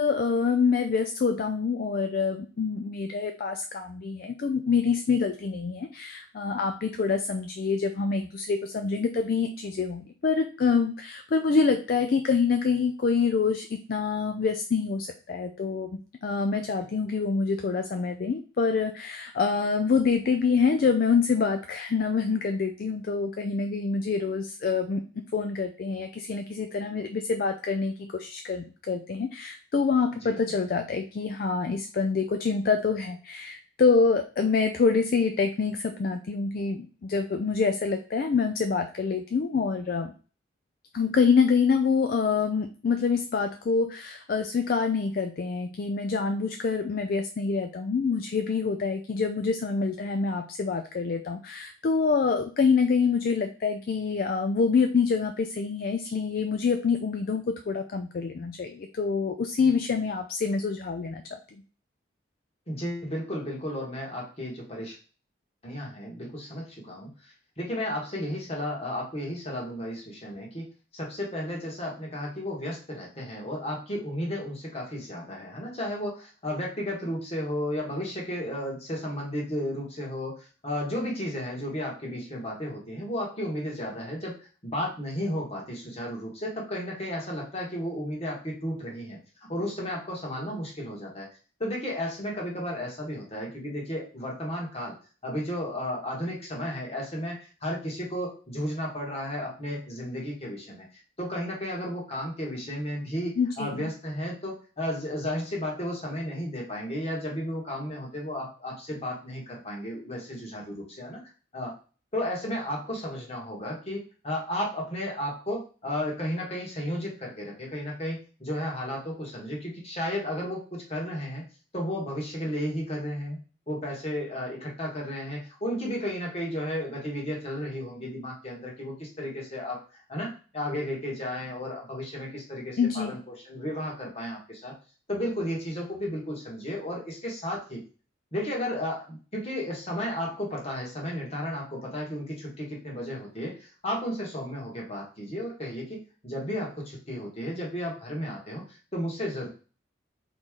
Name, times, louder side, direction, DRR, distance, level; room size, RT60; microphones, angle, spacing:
voice 1, 0.0-25.0 25.3-40.1 40.9-61.6 103.4-103.9 132.8-133.1, left 5 dB, 50° left, 7 dB, 0.4 m, -26 dB
voice 2, 30.2-30.5 62.7-65.0 65.6-70.7 70.9-89.2 89.5-91.3 91.6-94.9 95.2-111.2 111.5-111.7 112.1-121.4 121.7-123.4 123.7-133.2 133.4-134.7 135.1-137.8 138.3-149.5, left 1 dB, 35° left, -2 dB, 1.4 m, -33 dB
4.0 x 3.1 x 3.6 m, 0.36 s
head